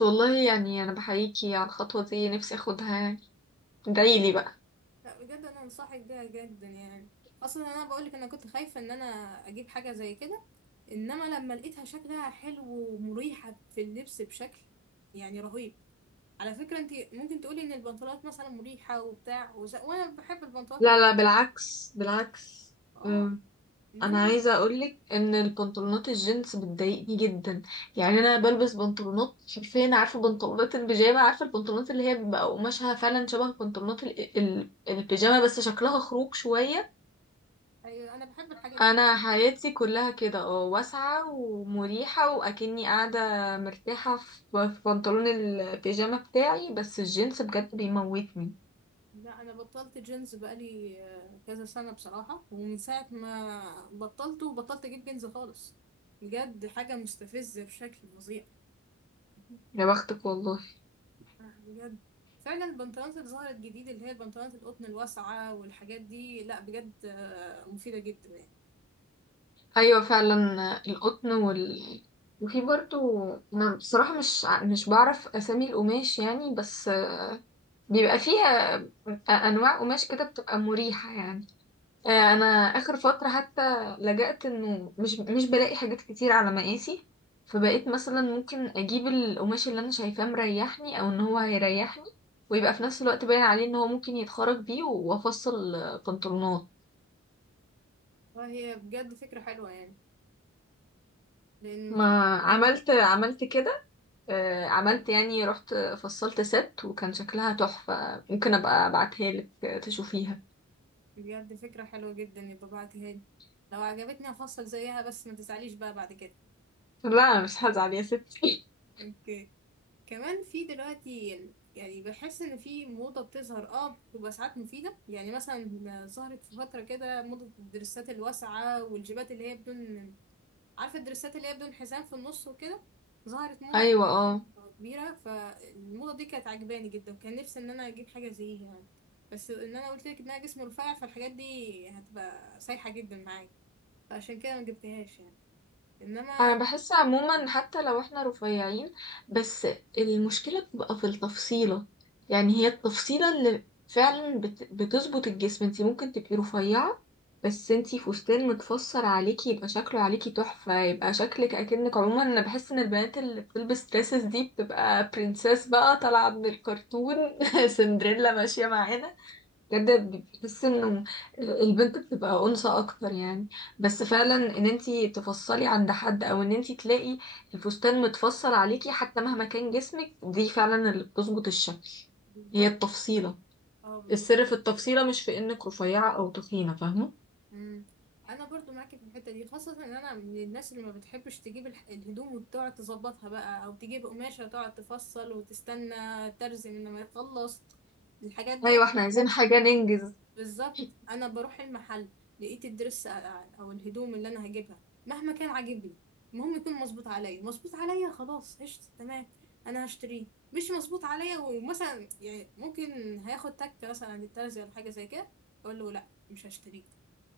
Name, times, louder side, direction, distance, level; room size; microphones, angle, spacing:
voice 1, 0.0-3.2 3.8-4.5 20.8-22.6 23.0-23.4 24.0-36.9 38.8-48.5 59.5-60.7 69.7-72.0 72.4-77.4 77.9-81.4 82.0-87.0 87.5-92.0 92.5-96.6 101.9-103.8 104.3-110.4 117.0-118.6 133.7-134.4 146.4-151.8 152.3-153.6 153.9-156.9 157.4-169.4 169.7-182.0 182.5-183.3 184.1-187.1 198.6-200.1, left 2 dB, 20° left, 0.5 m, -26 dB
voice 2, 5.0-7.1 7.4-10.4 10.9-14.6 15.1-15.7 16.4-21.0 22.9-23.3 23.9-24.3 37.8-38.9 49.1-55.7 56.2-58.4 61.4-62.0 62.4-68.5 82.1-82.2 98.3-99.9 101.6-102.0 102.4-102.7 111.2-113.2 113.7-116.3 119.0-119.5 120.1-130.1 130.8-132.8 133.3-133.9 134.3-138.8 139.3-143.5 144.1-145.3 146.0-146.6 182.3-182.7 183.8-184.2 187.5-187.9 188.3-197.6 198.2-198.8 200.4-200.8 201.1-202.1 202.4-204.8 205.1-206.0 206.3-209.3 209.6-215.3 215.6-216.8, right 5 dB, 50° right, 0.6 m, -39 dB
4.2 x 2.4 x 4.2 m
head